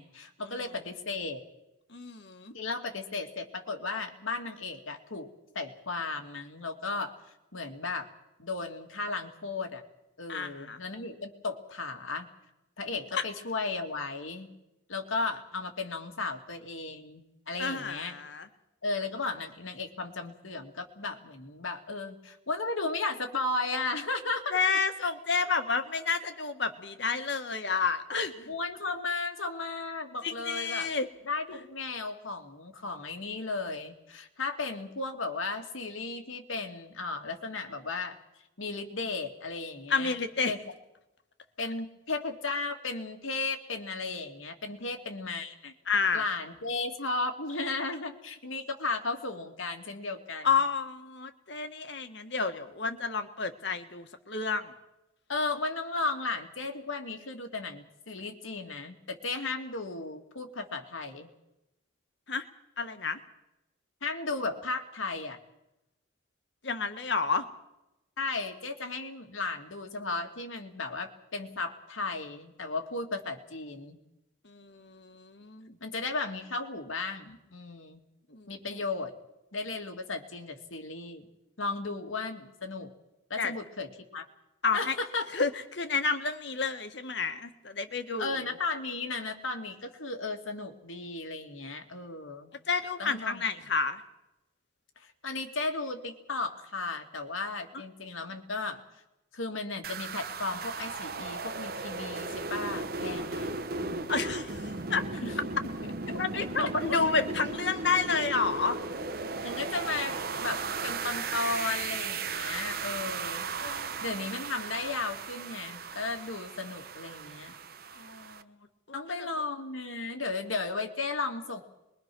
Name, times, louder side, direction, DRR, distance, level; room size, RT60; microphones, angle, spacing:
voice 1, 0.0-1.4 2.5-5.3 5.5-7.1 7.5-8.1 8.4-9.8 10.2-12.3 12.8-14.5 14.9-18.2 18.8-24.6 25.0-25.1 28.5-30.9 31.2-38.2 38.6-40.2 40.5-40.6 41.6-45.7 46.1-50.5 55.3-61.3 64.0-65.4 68.2-74.0 75.8-78.0 78.5-79.1 79.5-81.3 81.6-82.9 83.3-84.2 84.7-85.3 88.2-92.5 93.0-93.4 95.0-98.8 99.3-104.2 105.2-105.3 105.8-105.9 109.4-110.2 110.4-113.5 114.0-117.5 118.9-121.6, left 3 dB, 90° left, 4 dB, 2.4 m, -35 dB
voice 2, 1.9-2.5 10.3-10.8 13.1-13.2 17.6-18.5 24.5-28.5 30.2-31.1 39.9-40.5 45.9-46.2 50.4-54.7 62.3-62.5 62.8-63.2 66.6-67.5 74.5-75.7 78.3-78.5 83.4-83.5 84.6-85.0 85.3-88.3 92.7-94.0 103.3-103.4 104.1-105.0 106.2-108.8 113.6-114.0 118.0-118.5 118.9-119.0, left 4 dB, 60° left, 8 dB, 1.7 m, -30 dB
sound 1, 99.8-118.4, right 4 dB, 50° right, 0.9 m, -36 dB
24.5 x 22.0 x 6.2 m, 0.92 s
head